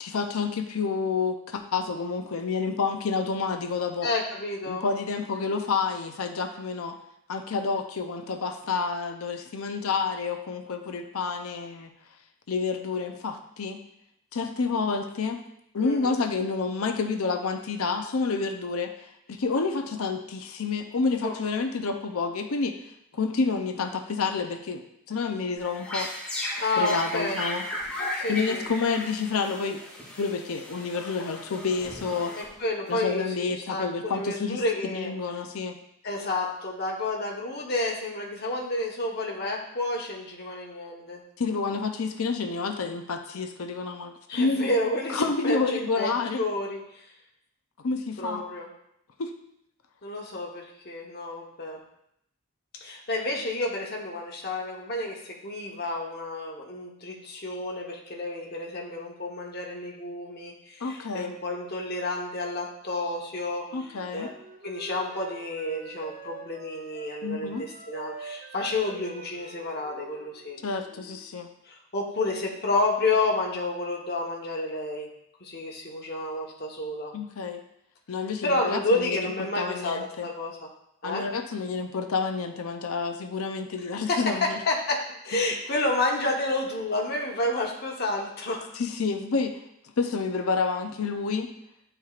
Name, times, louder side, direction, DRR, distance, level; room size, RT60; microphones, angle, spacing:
voice 1, 0.0-4.1 4.7-7.0 7.3-11.9 12.5-13.8 14.3-15.4 15.7-18.9 19.3-22.7 23.1-24.8 25.1-26.1 26.8-27.6 28.3-29.8 30.2-32.3 32.9-35.8 41.4-44.7 45.1-46.4 47.8-48.4 49.2-49.3 60.8-61.4 63.7-64.3 67.2-67.7 70.6-71.5 77.1-77.6 78.1-80.3 81.0-84.6 88.8-89.5 90.0-91.5, left 4 dB, 80° left, 5 dB, 0.6 m, -29 dB
voice 2, 4.0-4.8 15.8-16.2 21.2-21.3 26.6-27.4 28.2-28.6 32.4-35.1 36.0-41.2 44.3-47.0 48.2-48.7 50.0-51.8 52.8-64.3 64.6-70.6 71.7-75.1 75.4-77.1 78.4-80.7 81.0-81.2 84.0-88.7, left 2 dB, 45° left, -1 dB, 1.1 m, -30 dB
sound 1, 25.6-32.9, left 1 dB, 5° left, 1.9 m, -36 dB
Wind instrument woodwind instrument, 63.7-67.2 67.5-71.3, right 3 dB, 45° right, 0.7 m, -46 dB
9.6 x 4.4 x 2.4 m, 0.77 s
head